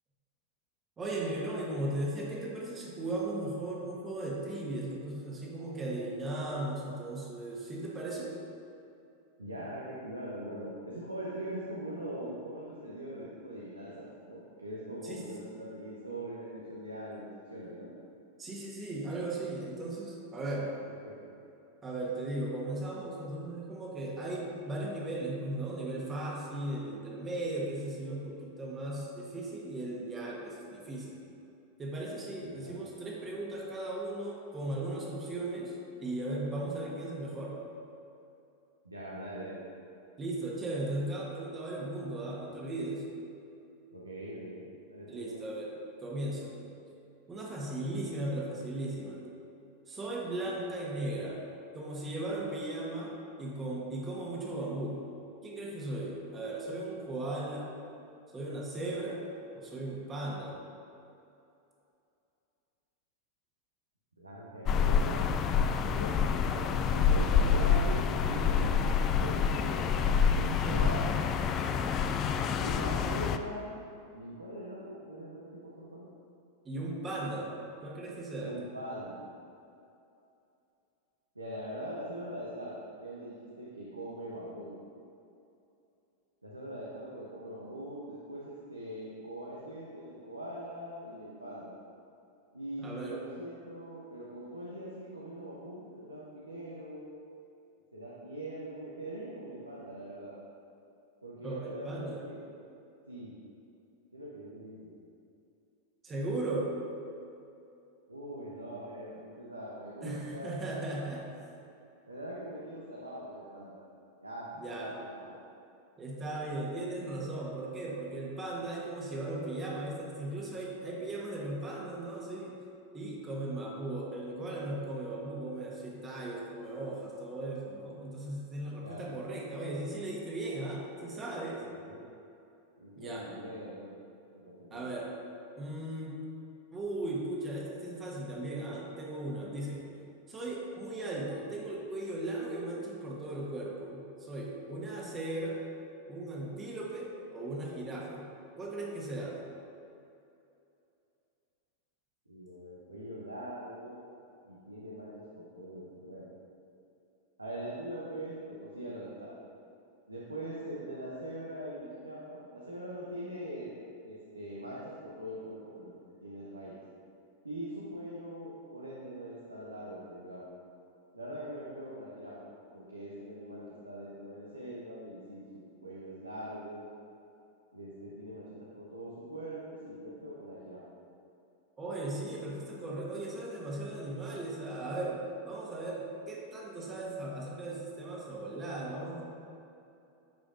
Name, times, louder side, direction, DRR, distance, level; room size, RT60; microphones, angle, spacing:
voice 1, 1.0-8.3 15.0-15.2 18.4-20.7 21.8-31.2 31.8-37.6 40.2-43.0 45.1-46.6 47.3-49.2 49.9-51.4 51.7-53.1 53.4-55.1 55.4-57.7 58.3-59.2 59.5-60.6 70.3-71.0 76.6-77.5 77.8-78.6 92.8-93.2 101.4-102.3 106.0-106.7 110.0-111.3 114.6-114.9 116.0-122.6 122.9-131.6 133.0-133.3 134.7-135.1 135.6-136.2 136.7-139.8 140.3-145.6 146.1-148.3 148.6-149.4 181.8-189.2, right 2 dB, 20° right, -3 dB, 1.3 m, -37 dB
voice 2, 9.4-17.9 20.5-20.7 21.0-21.3 32.4-32.8 38.8-39.6 43.9-45.4 50.4-50.5 64.2-71.4 72.5-73.7 74.1-76.1 78.4-79.3 81.3-82.7 83.0-84.7 86.4-91.7 92.5-97.0 97.9-100.4 101.2-102.6 103.1-103.3 104.1-104.9 108.1-110.6 112.1-113.8 114.2-115.4 128.8-129.2 131.6-132.1 132.8-134.0 134.3-134.8 152.3-154.1 154.4-156.3 157.4-159.3 160.1-163.7 164.0-166.8 167.4-170.5 171.1-176.9 177.7-180.8, right 1 dB, 80° right, -5 dB, 0.8 m, -42 dB
sound 1, 64.7-73.4, left 6 dB, 30° left, 0.3 m, -27 dB
10.5 x 5.0 x 2.6 m, 2.7 s
figure-of-eight pair, 90°, 0 cm